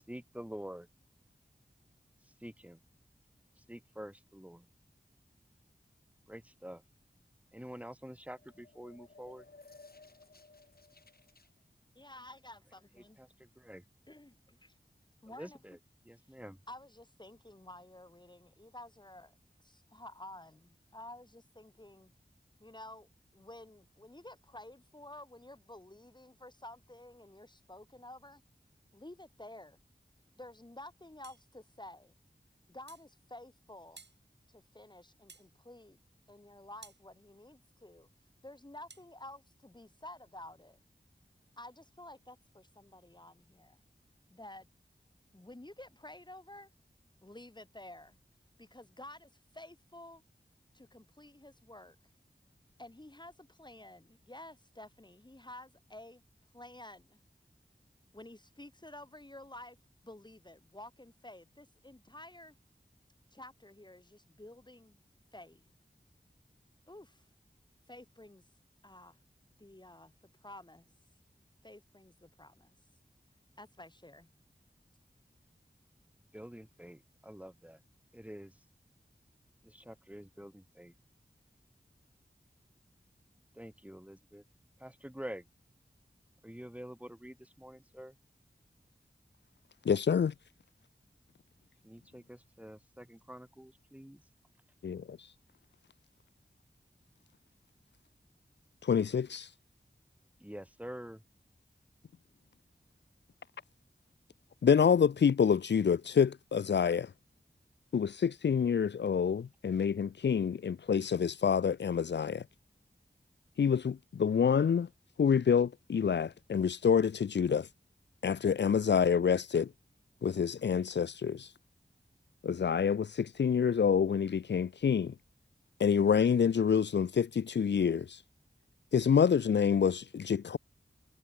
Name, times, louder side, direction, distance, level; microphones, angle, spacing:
voice 1, 0.1-0.9 2.4-2.8 3.7-4.7 6.3-6.8 7.5-9.4 13.2-13.8 15.4-15.8 16.0-16.6 76.3-77.8 78.1-78.5 79.6-80.9 83.6-84.4 84.8-85.4 86.4-88.1 91.8-94.2 100.4-101.2, equal, 10° right, 4.5 m, -47 dB
sound 1, 8.2-11.5, left 3 dB, 60° left, 2.6 m, -58 dB
voice 2, 12.0-13.2 14.1-14.7 15.2-15.6 16.7-19.3 19.6-22.1 22.6-28.4 28.9-29.8 30.4-32.2 32.7-34.0 34.5-36.0 36.3-38.1 38.4-40.8 41.6-43.8 44.3-44.7 45.3-46.7 47.2-48.2 48.6-50.2 50.7-52.0 52.8-56.2 56.5-57.2 58.1-59.8 60.0-62.5 63.3-65.0 65.3-65.7 66.9-67.2 67.9-68.5 68.8-69.2 69.6-70.1 70.4-70.9 71.6-72.7 73.6-74.3, left 1 dB, 25° left, 2.5 m, -51 dB
sound 2, 31.2-31.5 32.9-33.1 34.0-34.2 35.3-35.5 36.8-37.0 38.9-39.1, right 4 dB, 75° right, 5.5 m, -54 dB
voice 3, 89.9-90.3 94.8-95.2 98.8-99.5 104.6-107.1 107.9-112.4 113.6-114.9 115.2-117.7 118.2-119.7 120.2-121.5 122.4-125.1 125.8-128.2 128.9-130.6, left 7 dB, 85° left, 0.5 m, -27 dB
wide cardioid pair, 50°, 18 cm